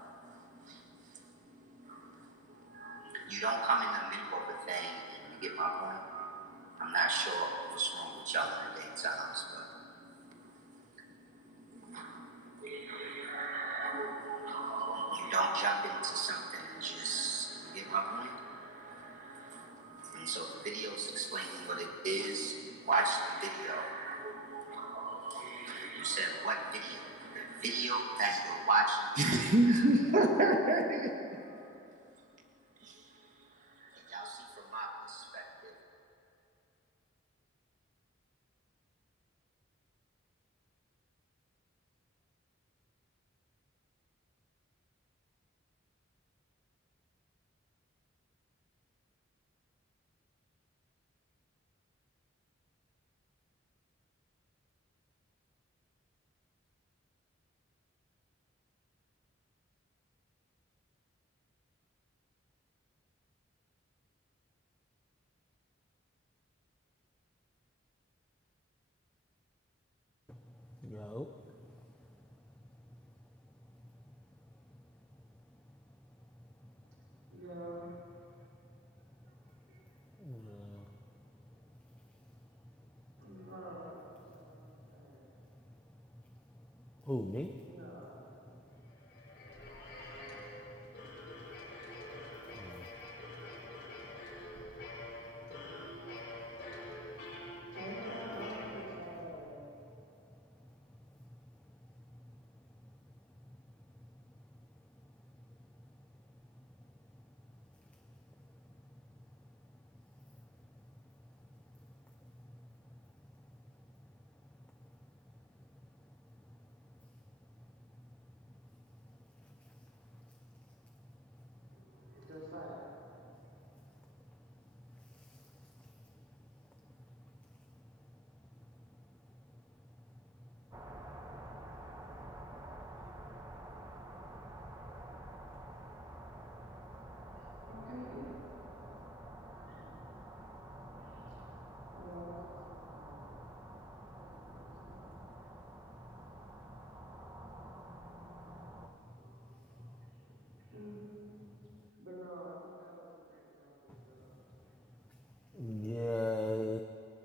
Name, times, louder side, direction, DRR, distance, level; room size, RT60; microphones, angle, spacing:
voice 1, 0.0-32.3 32.8-35.8, right 2 dB, 40° right, 2 dB, 1.9 m, -35 dB
voice 2, 70.8-71.3 80.2-80.8 87.1-87.5 92.5-92.9 155.5-156.8, left 1 dB, 10° left, 4 dB, 0.7 m, -37 dB
voice 3, 77.3-78.5 79.2-79.3 79.7-79.8 80.4-81.0 83.2-85.3 87.6-88.7 93.6-96.1 96.5-99.7 121.7-122.9 137.3-138.6 139.5-141.4 141.9-145.2 145.4-145.5 146.3-146.5 147.4-147.5 147.8-148.3 148.9-149.4 149.7-151.5 152.0-154.4 155.5-156.1, right 1 dB, 70° right, -6 dB, 5.0 m, -51 dB
sound 1, 88.9-99.3, left 1 dB, 60° left, 6.5 m, -47 dB
sound 2, 130.7-148.9, right 1 dB, 15° right, 1.4 m, -50 dB
28.0 x 22.0 x 4.5 m, 2.7 s
head